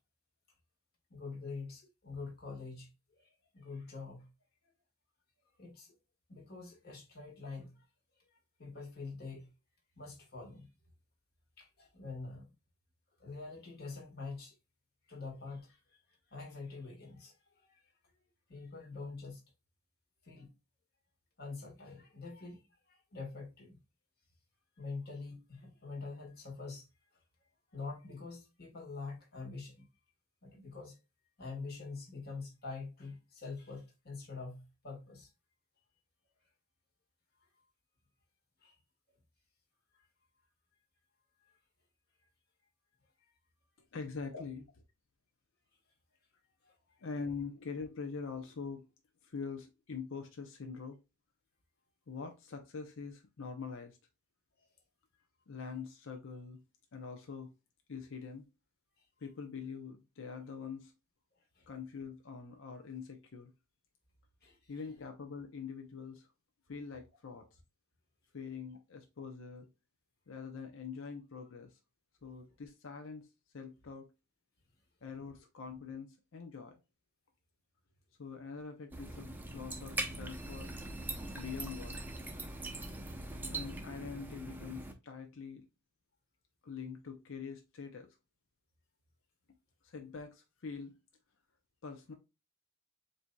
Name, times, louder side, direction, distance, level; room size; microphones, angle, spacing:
voice 1, 1.1-2.9 3.2-3.3 3.5-4.3 5.6-5.9 6.3-7.8 8.6-9.5 10.0-10.7 11.6-12.5 13.2-14.5 15.1-15.8 16.3-17.8 18.5-19.4 20.2-20.5 21.4-22.6 22.9-23.8 24.8-26.9 27.7-29.8 30.4-31.0 31.4-35.3 38.6-38.7 44.3-44.4 46.6-46.7 61.6-61.7 64.4-64.6, left 4 dB, 50° left, 1.6 m, -45 dB
voice 2, 43.9-44.6 47.0-48.9 49.2-51.0 52.1-54.0 55.5-56.6 56.9-57.5 57.9-58.4 59.2-60.9 61.7-63.5 64.7-66.3 66.7-67.6 68.3-69.7 70.3-71.8 72.2-73.3 73.5-74.1 75.0-76.8 78.2-80.7 81.2-82.0 83.5-85.7 86.6-88.2 89.8-91.0 91.8-92.1, left 5 dB, 65° left, 0.6 m, -44 dB
sound 1, 78.9-84.9, right 2 dB, 10° right, 0.6 m, -41 dB
7.4 x 2.7 x 2.2 m
head